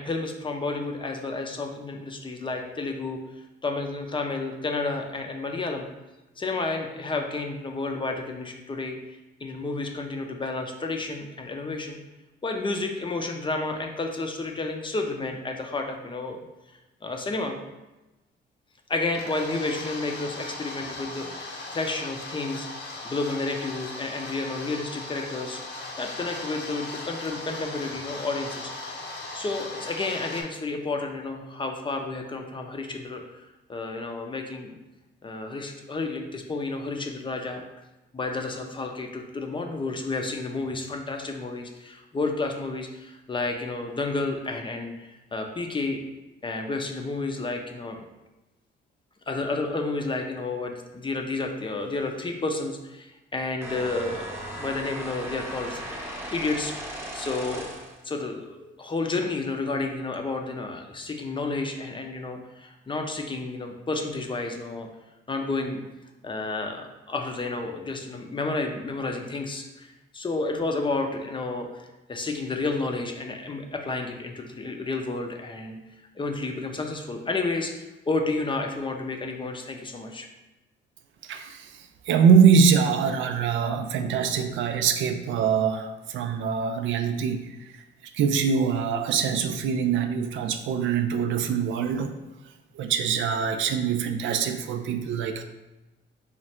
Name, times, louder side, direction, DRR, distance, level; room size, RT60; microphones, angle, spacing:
voice 1, 0.0-3.2 3.6-5.9 6.4-9.0 9.4-12.0 12.4-16.4 17.0-17.6 18.9-25.6 26.0-28.7 29.3-34.8 35.2-37.7 38.1-46.0 46.4-48.0 49.3-56.0 56.3-57.7 58.0-64.9 65.3-65.8 66.2-69.9 70.1-75.8 76.2-80.3, left 3 dB, 25° left, 3 dB, 0.5 m, -31 dB
sound 1, 19.1-30.4, left 2 dB, 60° left, 0.7 m, -38 dB
sound 2, 53.6-58.0, right 1 dB, 10° right, 0.9 m, -37 dB
voice 2, 81.2-87.8 88.1-92.1 92.7-95.4, right 6 dB, 75° right, 6 dB, 0.4 m, -23 dB
3.1 x 2.4 x 4.2 m, 1.0 s
cardioid pair, 90°, 20 cm